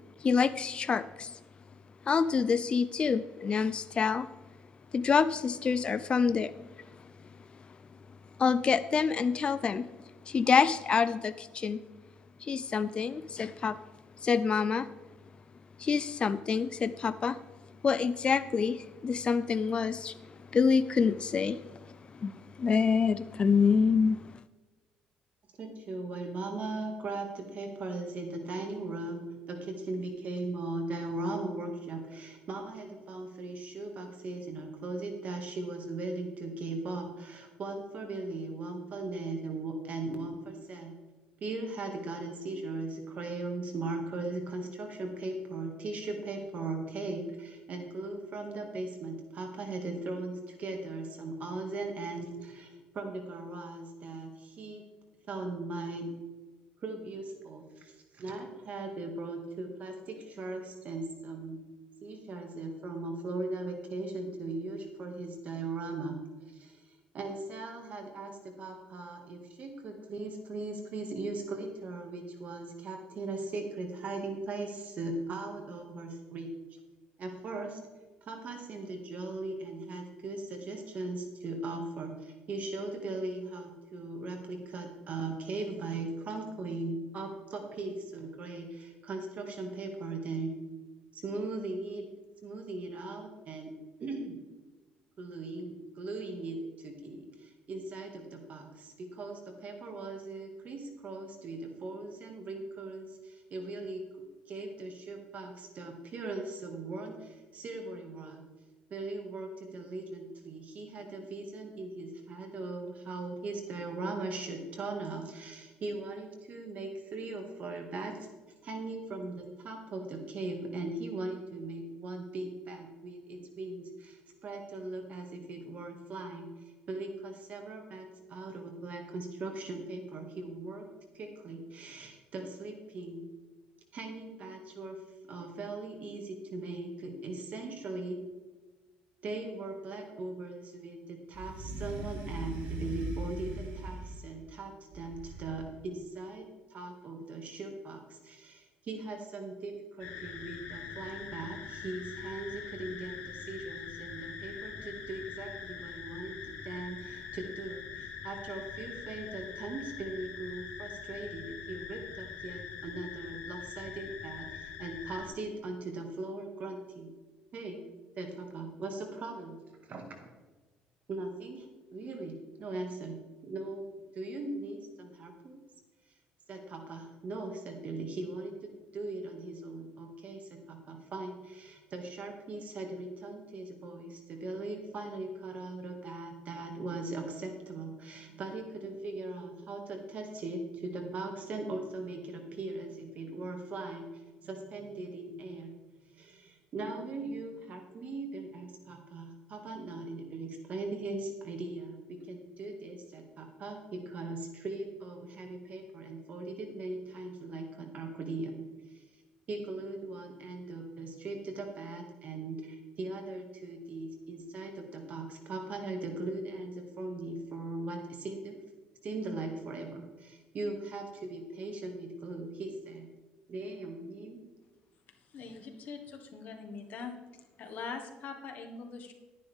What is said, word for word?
He likes sharks. I'll do the sea too, announced Tal. The Drop sisters are from there. I'll get them and tell them. She dashed out of the kitchen. She's something, said Pop, said Mama. She's something, said Papa. What exactly the something was, Billy couldn't say. Very cunning. Two, while Mama grabbed the papers in the dining room, the kitchen became a diorama workshop. Mama had found three shoe boxes in her closet that she was willing to give up. One for Billy, one for Ned, and one for Sam. Bill had gotten scissors, crayons, markers, construction paper, tissue paper, tape, and glue from the basement. Papa had thrown together some odds and ends from the garage that he thought might prove useful. Nat had brought two plastic sharks and some seashells from a Florida vacation to use for his diorama. And Sal had asked Papa if she could please, please, please use glitter, which was kept in a secret hiding place out of her reach. At first, Papa seemed jolly and had good suggestions to offer. He showed Billy how to replicate a cave by crumpling up a piece of gray construction paper, then smoothing it, smoothing it out and gluing, gluing it to the inside of the box. Because the paper was crisscrossed with folds and wrinkles, it really gave the shoebox the appearance of worn silvery rock. Billy worked diligently. He had a vision in his head of how his diorama should turn out. He wanted to make three or four beds hanging from the top of the cave, and he wanted to make one big bed with its wings spread to look as if it were flying. Billy cut several beds out of black construction paper. He worked quickly. The sleeping hanging beds were uh, fairly easy to make. Essentially, they were black overs with the tops sewn on end. Billy folded the tops and tapped them to the inside top of the shoebox. He had some difficulty with the flying bed. His hands couldn't get the scissors and the paper to do exactly what he wanted them to do. After a few failed attempts, Billy grew frustrated. He ripped up yet another lopsided bed and tossed it onto the floor, grunting. Hey, said Papa, what's the problem? Nothing, really. No answer. No, do you need some help, please? Said Papa. No, said Billy. He wanted to do it on his own. Okay, said Papa. Fine. The sharpness had returned to his voice. Billy finally cut out a bed that was acceptable, but he couldn't figure out how to attach it to the box and also make it appear as if it were flying, suspended in air. Now will you help me? Billy asked Papa. Papa nodded. Billy explained his idea. We can do this, said Papa. He cut a strip of heavy paper and folded it many times like an accordion. He glued one end of the strip to the bed and the other to the inside of the box. Papa held the glued ends firmly for what seemed, seemed like forever. You have to be patient with glue, he said. 네, 영님. 네, 육십칠 쪽 중간입니다. At last, Papa angled the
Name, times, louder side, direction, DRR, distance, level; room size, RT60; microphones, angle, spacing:
voice 1, 0.2-1.3 2.1-4.3 4.9-6.5 8.4-9.9 10.3-11.8 12.4-13.8 14.2-14.9 15.8-17.4 17.8-20.1 20.5-21.6 22.2-22.3 22.6-24.3, left 5 dB, 30° left, 13 dB, 0.4 m, -27 dB
voice 2, 25.6-29.2 29.5-40.9 41.4-54.8 55.3-56.1 56.8-61.6 62.0-66.2 66.5-76.5 77.2-77.8 78.2-90.5 91.1-92.1 92.4-93.7 94.0-94.4 95.2-104.0 104.5-108.4 108.9-118.2 118.6-126.5 126.9-130.9 131.1-133.3 133.9-135.0 135.2-138.2 139.2-167.1 167.5-167.8 168.2-169.6 169.8-170.3 171.1-171.7 171.9-173.2 173.4-173.8 174.1-175.6 176.5-195.7 196.1-208.6 208.9-209.0 209.5-218.5 219.0-223.1 223.5-224.4, right 2 dB, 50° right, 3 dB, 2.0 m, -39 dB
sound 1, 141.3-144.4 144.9-145.8, right 1 dB, 75° right, 4.2 m, -40 dB
sound 2, 150.0-165.3, left 7 dB, 85° left, 3.0 m, -43 dB
voice 3, 225.3-227.2 227.6-229.1, left 5 dB, 60° left, 5 dB, 1.6 m, -42 dB
12.0 x 10.5 x 3.5 m, 1.3 s
cardioid pair, 110°, 3 cm